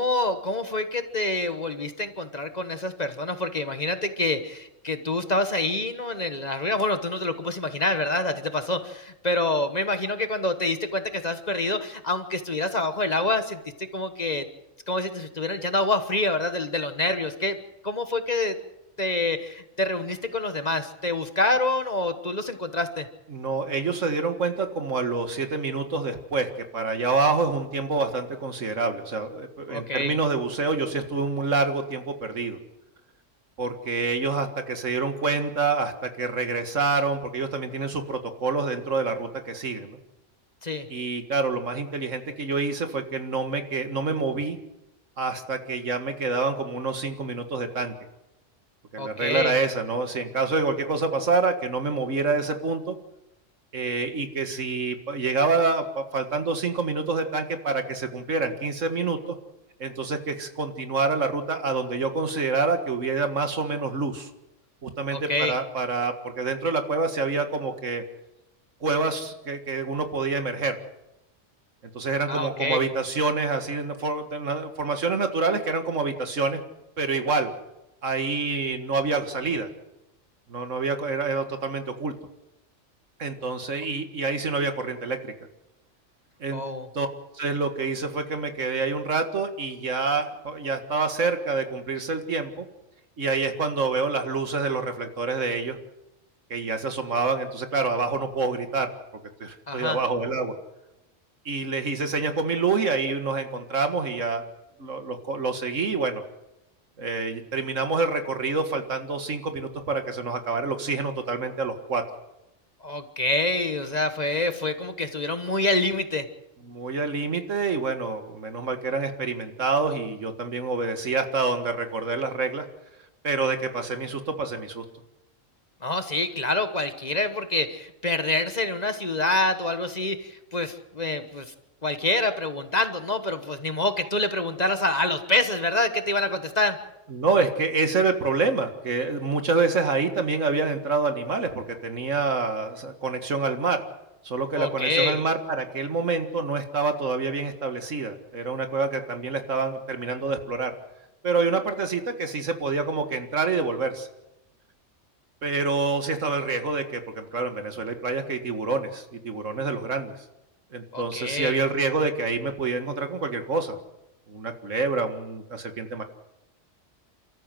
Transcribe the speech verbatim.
¿Cómo cómo fue que te volviste a encontrar con esas personas? Porque imagínate que que tú estabas ahí, ¿no? En el la ruina, bueno, tú no te lo ocupas imaginar, ¿verdad? A ti te pasó, pero me imagino que cuando te diste cuenta que estabas perdido, aunque estuvieras abajo del agua, sentiste como que es como si te estuvieran echando agua fría, ¿verdad? Del de los nervios, ¿qué cómo fue que te te reuniste con los demás? ¿Te buscaron o tú los encontraste? No, ellos se dieron cuenta como a los siete minutos después, que para allá abajo es un tiempo bastante considerable. O sea, eh, en términos de Okey, buceo, yo sí estuve un largo tiempo perdido, porque ellos hasta que se dieron cuenta, hasta que regresaron, porque ellos también tienen sus protocolos dentro de la ruta que siguen, ¿no? sí, Y claro, lo más inteligente que yo hice fue que no me, que, no me moví hasta que ya me quedaban como unos cinco minutos de tanque. Porque la regla era okey, esa, ¿no? Si en caso de cualquier cosa pasara, que no me moviera de ese punto, eh, y que si pa- llegaba pa- faltando cinco minutos de tanque para que se cumplieran quince minutos, entonces que s- continuara la ruta a donde yo considerara que hubiera más o menos luz, justamente para, okey, para porque dentro de la cueva sí había como que cuevas que, que uno podía emerger. Entonces eran ah, como, como okey, habitaciones, así, en for- de na- formaciones naturales que eran como habitaciones, pero igual, ahí no había salida, no, no había, era, era totalmente oculto. Entonces, y, y ahí sí no había corriente eléctrica. oh, Entonces lo que hice fue que me quedé ahí un rato y ya, ya estaba cerca de cumplirse el tiempo y ahí es cuando veo las luces de los reflectores de ellos que ya se asomaban. Entonces, claro, abajo no puedo gritar porque estoy, estoy abajo ajá, del agua. Y les hice señas con mi luz y ahí nos encontramos y ya lo, lo co- lo seguí y bueno, eh, terminamos el recorrido faltando cinco minutos para que se nos acabara el oxígeno totalmente a los cuatro. okey, o sea, fue fue como que estuvieron muy al límite. Muy al límite y bueno, menos mal que eran experimentados y yo también obedecí hasta donde recordé las reglas, pero de que pasé mi susto, pasé mi susto. No, sí, claro, cualquiera, porque perderse en una ciudad o algo así, pues, eh, pues cualquiera preguntando, ¿no? Pero pues ni modo que tú le preguntaras a, a los peces, ¿verdad? ¿Qué te iban a contestar? No, es que ese era el problema, que muchas veces ahí también habían entrado animales porque tenía sa- conexión al mar, solo que la Ok, conexión al mar para aquel momento no estaba todavía bien establecida, era una cueva que también la estaban terminando de explorar, pero hay una partecita que sí se podía como que entrar y devolverse. Pero sí estaba el riesgo de que, porque claro, en Venezuela hay playas que hay tiburones y tiburones de los grandes. ok. Entonces sí había el riesgo de que ahí me pudiera encontrar con cualquier cosa, una culebra, una serpiente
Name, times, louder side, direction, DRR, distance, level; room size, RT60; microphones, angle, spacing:
voice 1, 0.0-14.5 14.9-17.6 17.8-18.6 19.0-23.1 29.7-30.1 40.6-40.9 49.0-49.5 65.1-65.6 72.3-72.9 86.5-86.9 99.7-100.0 112.8-116.3 125.8-131.5 131.8-136.8 144.6-145.2 160.9-161.6, left 2 dB, 35° left, 9 dB, 1.3 m, -26 dB
voice 2, 23.3-32.6 33.6-40.0 40.9-44.6 45.2-47.9 48.9-53.0 53.7-59.4 59.8-64.3 64.8-68.0 68.8-70.8 71.9-76.6 77.0-77.5 78.0-79.7 80.5-82.1 83.2-85.3 86.4-86.6 86.9-87.1 87.3-92.7 93.2-95.8 96.5-98.9 99.4-100.6 101.5-104.4 104.8-106.2 107.0-112.0 116.7-122.7 123.2-124.8 137.1-143.8 144.2-150.7 151.2-154.1 155.4-160.1 160.7-163.8 164.3-166.0, right 4 dB, 75° right, 7 dB, 2.2 m, -27 dB
29.0 x 13.5 x 7.7 m, 0.94 s
omnidirectional pair, 1.3 m